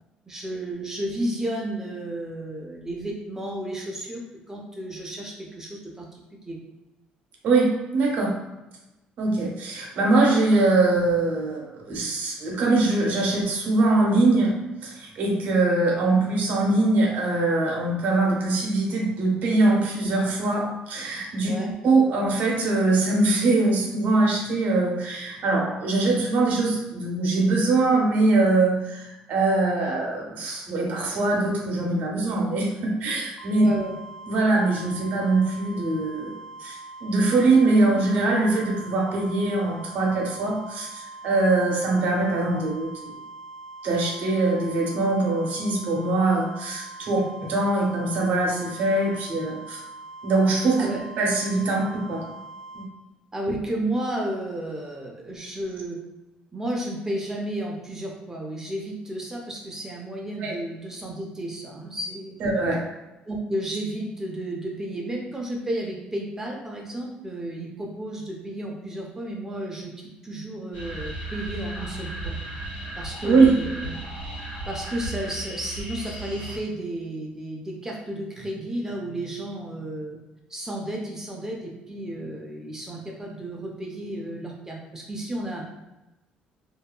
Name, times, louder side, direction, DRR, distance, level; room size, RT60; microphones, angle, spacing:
voice 1, 0.3-4.2 4.5-6.6 21.4-21.7 33.6-34.0 47.1-47.3 50.8-51.0 51.7-51.9 53.3-56.0 56.5-62.3 63.3-72.4 73.0-74.0 74.7-80.2 80.5-85.6, right 1 dB, 15° right, -1 dB, 0.4 m, -32 dB
voice 2, 7.4-8.3 9.2-14.6 14.8-21.5 21.8-33.7 34.3-36.3 36.6-43.1 43.8-49.8 50.2-50.9 51.2-51.8 52.1-52.2 52.7-52.9 60.4-60.5 62.4-62.8 73.2-73.5, right 2 dB, 65° right, -1 dB, 0.7 m, -22 dB
sound 1, 33.4-52.9, right 2 dB, 25° left, 0.6 m, -42 dB
sound 2, 70.7-76.6, right 1 dB, 85° left, 1.5 m, -35 dB
2.7 x 2.3 x 2.2 m, 1.0 s
cardioid pair, 95°, 3 cm